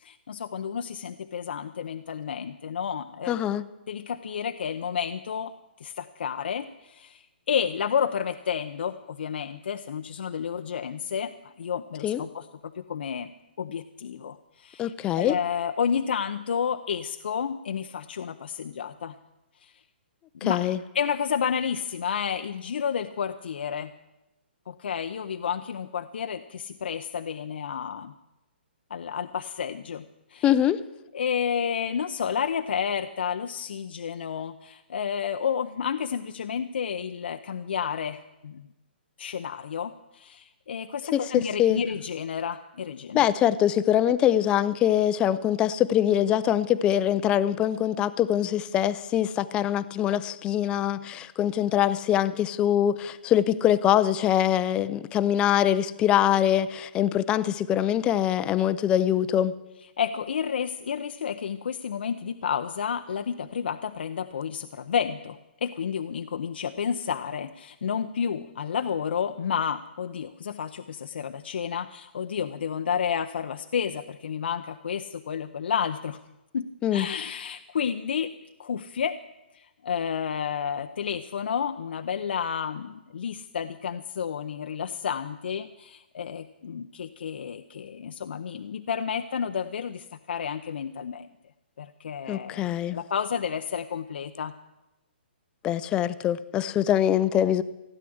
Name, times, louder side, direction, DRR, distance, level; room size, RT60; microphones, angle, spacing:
voice 1, 0.0-3.4 3.9-5.5 5.8-12.5 12.8-13.3 13.6-19.1 19.6-19.7 20.4-23.9 24.7-28.1 28.9-30.0 30.3-30.5 31.1-38.7 39.2-43.3 60.0-76.2 76.5-78.3 78.6-79.1 79.5-91.3 91.8-94.5, left 7 dB, 70° left, 8 dB, 0.7 m, -31 dB
voice 2, 3.3-3.6 12.0-12.2 14.8-15.4 20.4-20.8 30.4-30.8 41.1-41.8 43.1-59.5 76.8-77.1 92.3-93.0 95.6-97.6, left 11 dB, 15° left, 15 dB, 0.5 m, -23 dB
16.0 x 10.0 x 7.8 m, 0.98 s
hypercardioid pair, 155°, 6 cm